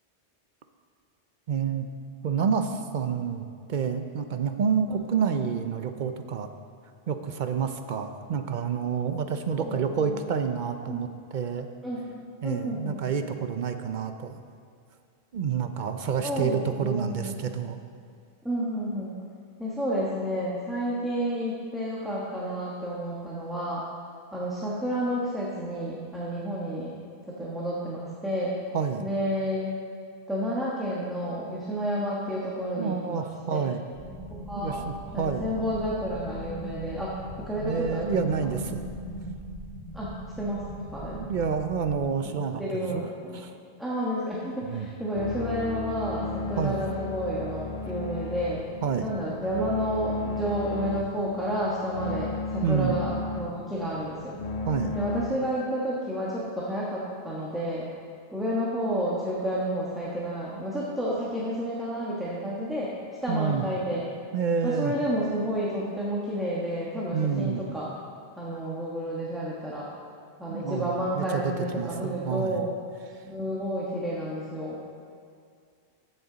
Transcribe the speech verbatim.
えーっと、ナナさんって、なんか日本国内の旅行とかよくされますか？なんかあの、私もどっか旅行行きたいなと思って、うん。うん。えーなんかいいところないかなと、なんか探しているところなんですけど。うん。うん。うん。で、そうですね。最近行ってよかったなって思ったのは、あの、桜の季節に、あの、日本にちょっと戻ってまして、はい。で、えっと、奈良県の吉野山っていうところに行きまああ、はして、ここい。よが、し、なんかは千本桜が有名で、あ、行かれい。たことあえーいや、りますか？ないです。あ、してますかね。いや、あの、知らなかったです。知ってるような。ああ、ですか。うん。でも吉野山ははい。桜がすごいあの有名で、はい。なんだろう、山の上上の方から下まで桜うん。があの木があるんですよ。はい。で、私が行った時はちょっと早かったので、上の方、中くらいの方咲いてない、まあ、ちょっと咲き始めかなみたいな感じで、下満うん。開で、まあ、それえーでもすごいとっても綺麗で、多分写真うん。とか、あの、Google で調べたら、あの、一番あ、満開のめっちゃ出てきます。写真とか見ると、はい。すごい綺麗なんですよ。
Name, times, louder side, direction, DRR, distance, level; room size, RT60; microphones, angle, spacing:
voice 1, 1.5-1.9 2.2-6.5 7.1-11.7 12.4-14.4 15.3-17.8 28.7-29.1 32.8-33.8 34.5-35.5 37.6-38.9 41.3-43.1 43.3-43.5 44.6-44.9 46.6-46.8 48.8-49.1 52.6-53.0 54.6-54.9 63.3-63.7 64.3-64.9 67.1-67.6 70.5-72.7, right 6 dB, 50° right, 7 dB, 0.7 m, -29 dB
voice 2, 9.5-10.1 10.9-11.0 11.8-13.0 16.2-17.4 18.4-19.1 19.6-23.8 24.3-26.9 27.3-28.6 29.0-29.7 30.3-33.6 34.3-34.8 35.1-37.2 37.4-38.5 39.9-40.6 40.9-41.3 42.6-43.4 43.8-48.6 49.0-54.4 54.9-57.9 58.3-62.9 63.2-64.1 64.6-67.9 68.4-69.9 70.4-72.7 73.2-74.8, equal, ahead, -7 dB, 1.2 m, -30 dB
sound 1, 33.9-42.0, right 1 dB, 80° left, 2.5 m, -39 dB
sound 2, 45.2-55.3, left 3 dB, 50° left, 0.8 m, -34 dB
15.0 x 6.6 x 3.9 m, 2.3 s
omnidirectional pair, 1.1 m